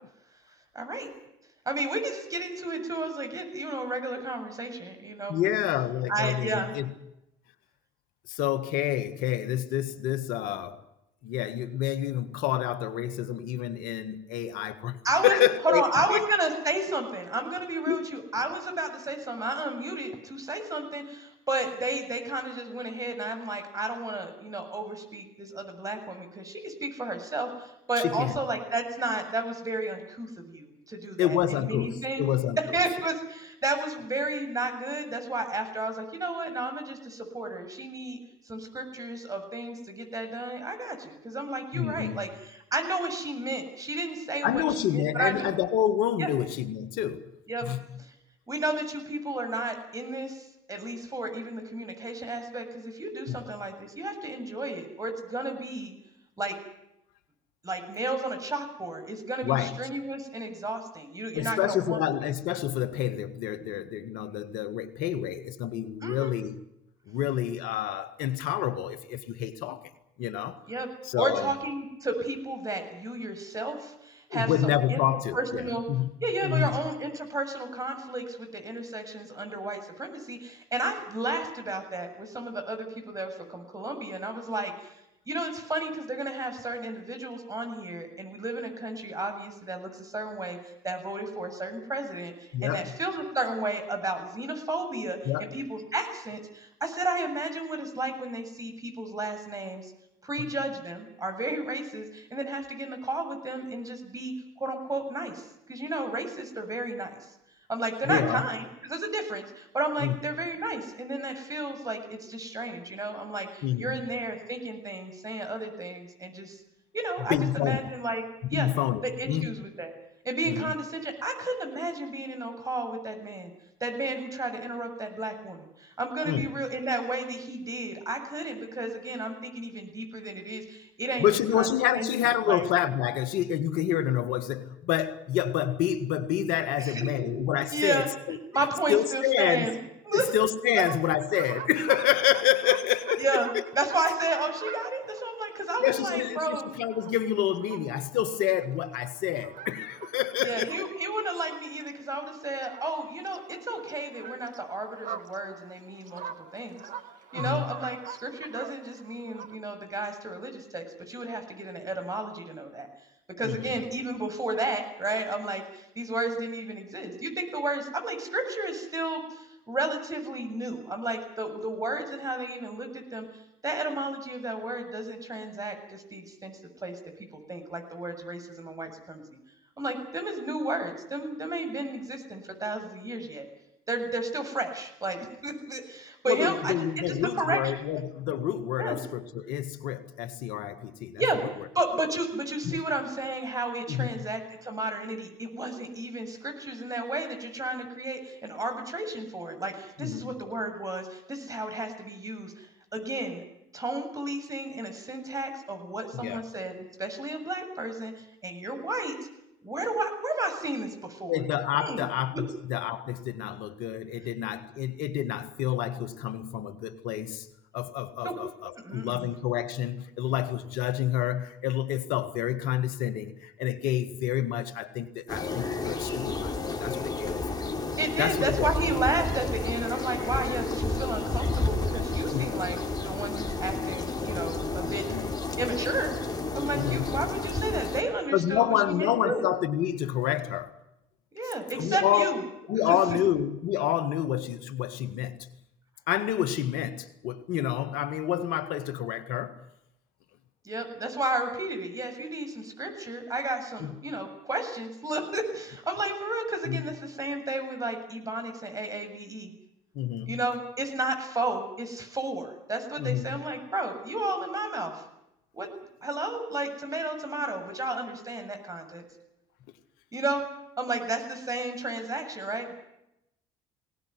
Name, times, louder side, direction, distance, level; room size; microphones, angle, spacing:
voice 1, 0.7-1.1 1.7-5.6 6.1-6.7 15.0-15.4 15.6-32.3 32.6-38.2 38.5-45.5 46.2-46.3 47.5-47.6 48.0-48.1 48.5-55.9 56.4-56.6 57.6-62.0 66.0-66.4 70.7-70.9 71.2-75.0 75.3-75.8 76.2-84.9 85.3-90.6 90.8-99.9 100.2-104.3 104.6-107.2 107.7-116.6 116.9-118.2 118.5-118.7 119.0-119.9 120.2-123.5 123.8-131.3 131.6-131.7 131.9-132.6 136.8-137.3 137.7-138.1 138.5-139.8 140.1-140.2 143.2-143.5 143.8-146.7 150.4-156.8 157.3-162.9 163.4-176.5 176.8-177.0 177.5-179.2 179.8-183.5 183.9-187.9 188.8-189.0 191.2-191.4 191.7-203.4 203.7-209.1 209.6-211.4 211.8-212.4 218.2-218.3 218.8-219.3 228.0-232.8 233.0-235.0 235.6-236.1 236.5-239.5 241.3-242.4 242.9-243.2 250.6-259.5 260.3-265.0 265.5-265.7 266.0-269.0 270.1-270.4 270.8-272.7, right 2 dB, 25° right, 7.5 m, -32 dB
voice 2, 5.3-6.9 8.3-10.8 11.2-16.2 17.9-18.0 28.0-28.3 31.2-32.8 41.7-42.3 44.4-47.3 47.6-47.8 53.3-53.4 59.4-59.8 61.3-66.6 67.1-69.9 70.2-70.6 71.0-71.5 74.3-75.6 75.9-76.1 76.4-76.8 92.5-92.9 95.2-95.5 100.4-100.5 108.0-108.4 110.0-110.1 113.6-113.9 117.3-117.8 118.5-119.5 120.5-120.7 126.2-126.5 131.2-138.4 138.9-139.7 140.1-143.2 143.5-143.6 145.8-150.8 157.3-157.7 163.4-163.8 186.3-191.2 192.7-192.8 193.9-194.1 200.0-200.3 206.1-206.4 211.3-217.5 217.7-227.4 228.2-228.7 232.3-232.5 235.1-235.3 236.7-237.1 238.3-240.7 241.7-242.4 242.7-245.5 246.1-249.6 253.8-253.9 256.7-256.8 259.9-260.4 263.0-263.4, left 12 dB, 80° left, 1.6 m, -28 dB
sound 1, 140.8-151.9 152.2-159.6, right 9 dB, 60° right, 1.9 m, -43 dB
sound 2, 225.3-238.0, left 2 dB, 25° left, 4.2 m, -31 dB
21.5 x 18.5 x 9.7 m
supercardioid pair, 70°, 15 cm